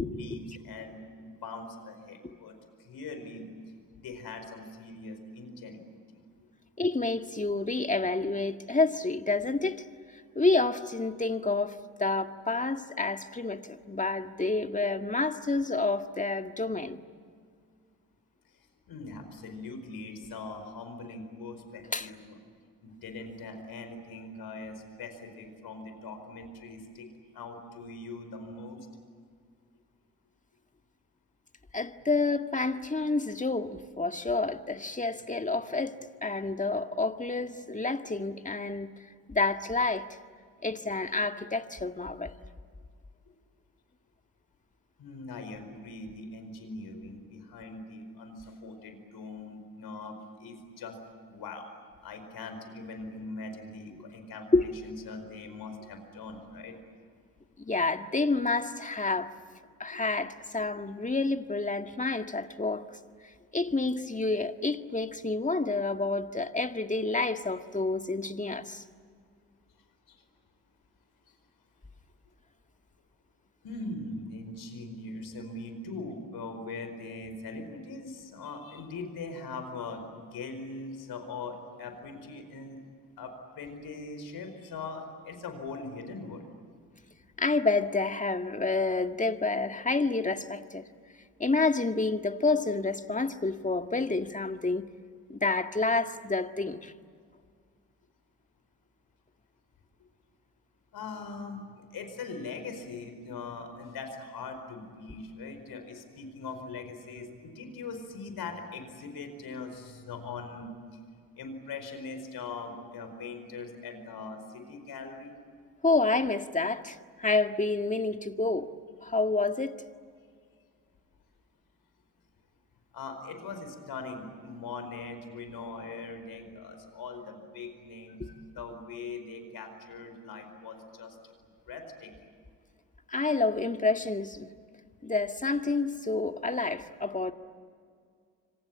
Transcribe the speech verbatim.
leaps and bounds ahead, but clearly they had some serious ingenuity. It makes you re-evaluate history, doesn't it? We often think of the past as primitive, but they were masters of their domain. Mm, absolutely, it's a humbling perspective. Didn't uh, anything uh, specific from the documentary stick out to you the most? At the Pantheon's Zoo, for sure, the sheer scale of it and the oculus lighting and that light, it's an architectural marvel. Hmm, I agree. The engineering behind the unsupported dome knob is just wow. I can't even imagine the c- calculations uh, they must have done, right? Yeah, they must have had some really brilliant minds at work. It makes you it makes me wonder about the everyday lives of those engineers. Hmm, engineers, uh, me too. Uh, were they celebrities? Uh, did they have uh, guilds uh, or apprenti- uh, apprenticeships? Uh, it's a whole hidden world. I bet they have uh, they were highly respected. Imagine being the person responsible for building something that lasts the thing. Um, it's a legacy, uh, and that's hard to beat, right? Uh, speaking of legacies, did you see that exhibit uh, s- on Impressionist uh, uh, painters at the City Gallery? Oh, I missed that. I have been meaning to go. How was it? Uh, it was stunning. Monet, Renoir, Degas, all the big names. The way they captured light was just breathtaking. I love Impressionism. There's something so alive about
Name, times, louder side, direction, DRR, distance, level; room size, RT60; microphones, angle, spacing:
voice 1, 0.1-2.5 2.8-3.4 4.0-6.0 8.1-8.2 18.9-22.4 22.8-27.1 27.3-28.9 45.0-51.0 51.3-51.7 52.0-56.7 59.9-60.0 70.1-70.2 73.6-80.0 80.3-82.8 83.2-86.5 100.9-101.6 101.9-110.7 111.4-115.3 122.9-131.3 131.7-132.1, left 3 dB, 65° left, 7 dB, 5.0 m, -41 dB
voice 2, 6.8-9.8 10.4-17.0 21.9-22.1 31.7-35.9 36.2-38.9 39.3-40.1 40.6-42.3 54.5-54.6 57.6-59.3 59.8-62.8 63.5-68.8 87.4-90.8 91.4-94.9 95.3-96.9 115.8-118.7 119.0-119.7 128.2-128.3 133.1-134.5 135.0-137.3, left 3 dB, 20° left, 7 dB, 1.9 m, -29 dB
26.0 x 25.0 x 8.9 m, 2.1 s
hypercardioid pair, 40°, 40 cm